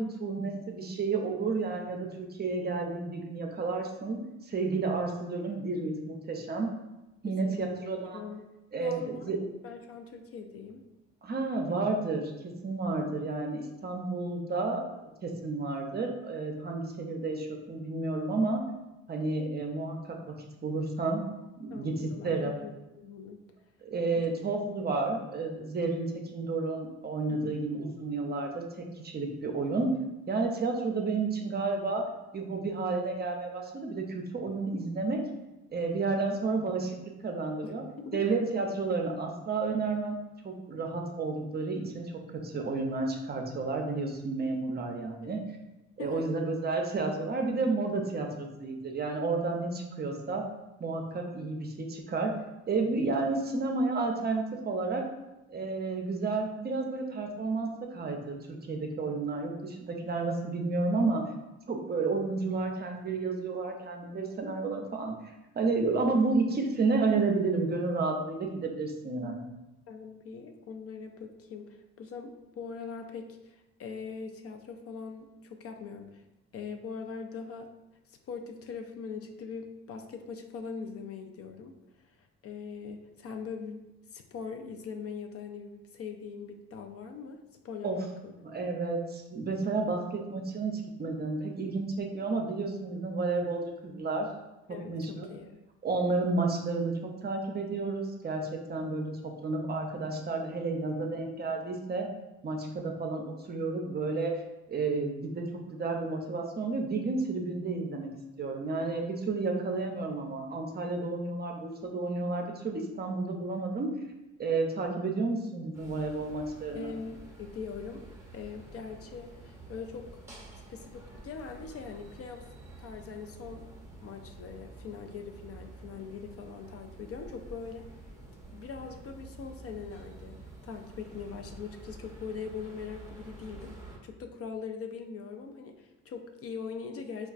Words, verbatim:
Turnesi bir şeyi olur yani ya da Türkiye'ye geldiğin bir gün yakalarsın. Sevgili Arzu Döl'ün Dirvit muhteşem. Yine Kesinlikle. tiyatrodan Aa, e, Yok, ben şu an Türkiye'deyim. ha vardır, kesin vardır. Yani İstanbul'da kesin vardır. E, hangi şehirde yaşıyorsun bilmiyorum ama hani e, muhakkak vakit bulursan Tamam, git hemen isterim. bakıyorum hemen. E, Tozlu var. E, Zerrin Tekindor'un oynadığı yine uzun yıllardır tek kişilik bir oyun. Yani tiyatroda benim için galiba bir hobi haline gelmeye başladı. Bir de kötü oyun izlemek e, bir yerden sonra bağışıklık kazandırıyor. Devlet tiyatrolarını asla önermem. Çok rahat oldukları için çok kötü oyunlar çıkartıyorlar. Biliyorsun memurlar yani. E, o yüzden özel tiyatrolar. Bir de moda tiyatrosu iyidir. Yani oradan ne çıkıyorsa muhakkak iyi bir şey çıkar. E, yani sinemaya alternatif olarak e, güzel, biraz böyle performansla kaydı Türkiye'deki oyunlar. Yurt dışındakiler nasıl bilmiyorum ama çok böyle oyuncular kendileri yazıyorlar, kendileri senaryolar falan. Hani ama bu ikisini önerebilirim. Gönül rahatlığıyla gidebilirsin yani. Ben bir onlara bakayım. Bu zam bu aralar pek eee, tiyatro falan çok yapmıyorum. Eee, bu aralar daha sportif tarafım öne çıktı. Bir basket maçı falan izlemeye gidiyorum. Eee, sen böyle bir spor izleme ya da hani sevdiğin bir dal var mı? Sporla Of, alakalı. evet. Mesela basket maçına hiç gitmedim. Pek ilgimi çekmiyor ama biliyorsun bizim voleybolcu kızlar çok Evet, meşhur. çok iyi. Onların maçlarını çok takip ediyoruz. Gerçekten böyle toplanıp arkadaşlarla hele yaza denk geldiyse Maçka'da falan oturuyoruz. Böyle e, bize çok güzel bir motivasyon oluyor. Bir gün tribünde izlemek istiyorum. Yani bir türlü yakalayamıyorum ama. Antalya'da oynuyorlar, Bursa'da oynuyorlar. Bir türlü İstanbul'da bulamadım. E, takip ediyor musun bizim voleybol maçlarını? Eee, ediyorum. Eee, gerçi böyle çok spesifik genelde şey yani playoff tarzı hani son maçları, final, yarı final, finalleri falan takip ediyorum. Çok böyle birazcık böyle bir son senelerde takip etmeye başladım. Açıkçası çok voleybolu meraklı biri değilim. Çok da kuralları da bilmiyorum ama hani çok iyi oynayınca gerçekten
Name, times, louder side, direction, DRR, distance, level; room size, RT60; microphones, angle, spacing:
voice 1, 0.0-6.7 7.2-8.2 8.7-9.4 11.2-14.9 15.2-18.6 19.1-20.4 20.6-21.2 21.6-22.6 23.8-29.9 30.3-32.1 32.3-35.2 35.7-37.8 38.1-40.2 40.4-45.4 46.0-50.4 50.8-52.3 52.7-55.0 55.5-61.2 61.7-65.1 65.5-69.5 87.8-88.0 88.4-94.3 94.9-95.3 95.8-102.1 102.4-104.3 104.7-105.4 105.7-108.1 108.4-113.9 114.4-116.9, right 3 dB, 35° right, 2 dB, 0.5 m, -31 dB
voice 2, 7.3-8.4 8.8-10.8 21.7-23.4 24.8-24.9 27.3-27.5 37.6-37.7 38.0-38.2 45.2-45.3 46.0-46.3 69.2-69.3 69.9-76.2 76.5-77.7 78.1-83.8 84.1-87.4 87.6-88.3 94.7-95.6 116.7-118.1 118.3-120.1 120.7-122.5 122.8-123.6 124.0-128.1 128.5-137.3, left 5 dB, 50° left, 5 dB, 0.4 m, -42 dB
sound 1, 115.7-134.0, right 2 dB, 10° right, 0.8 m, -49 dB
4.3 x 2.4 x 2.4 m, 0.98 s
cardioid pair, 90°, 30 cm